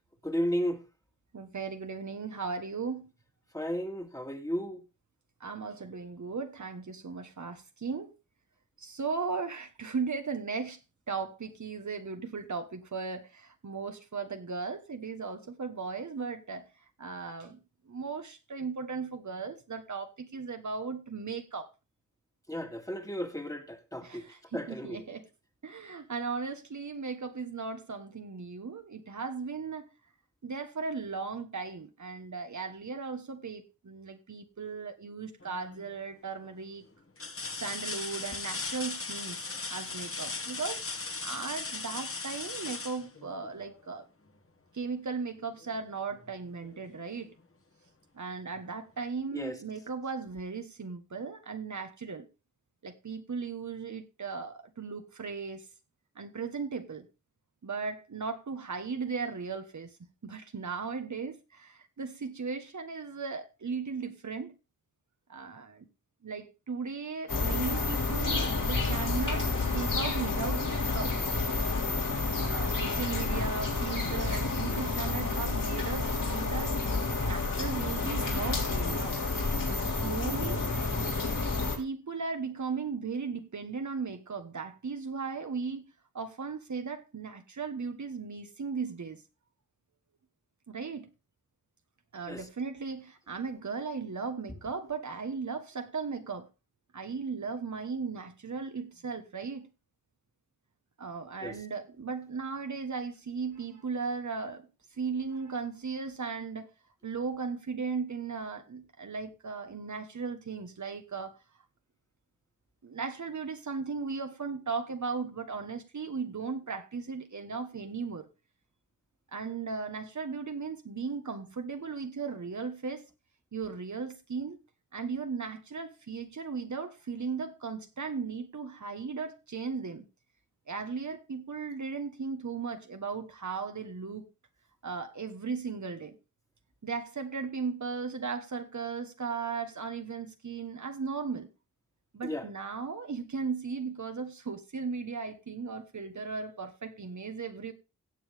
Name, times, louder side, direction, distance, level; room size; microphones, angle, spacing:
voice 1, 0.2-0.8 3.5-4.8 22.5-24.3 24.5-25.0 49.3-49.6 92.3-92.5 101.4-101.6 142.2-142.5, equal, 10° left, 2.1 m, -34 dB
voice 2, 1.3-3.1 5.4-8.1 8.8-10.8 11.1-16.7 17.0-17.6 17.9-21.7 24.0-25.3 25.6-29.9 30.4-36.9 37.6-39.4 39.7-40.8 41.2-44.1 44.7-47.3 48.1-52.3 52.8-55.7 56.1-57.1 57.6-59.9 60.2-64.5 65.3-65.9 66.2-71.2 72.4-76.8 77.2-79.2 79.7-80.7 81.8-89.2 90.7-91.1 92.1-96.5 96.9-99.7 101.0-104.7 105.0-106.7 107.0-111.4 112.8-118.3 119.3-123.0 123.5-124.6 124.9-130.1 130.7-134.3 134.8-136.2 136.8-141.5 142.1-147.7, right 5 dB, 60° right, 1.4 m, -37 dB
sound 1, 35.4-35.9 36.4-36.5 37.2-43.8 45.6-45.8 46.2-47.3 48.6-48.7, left 3 dB, 40° left, 1.9 m, -38 dB
sound 2, 67.3-81.8, left 3 dB, 70° left, 3.9 m, -30 dB
17.0 x 7.1 x 3.4 m
cardioid pair, 65°, 34 cm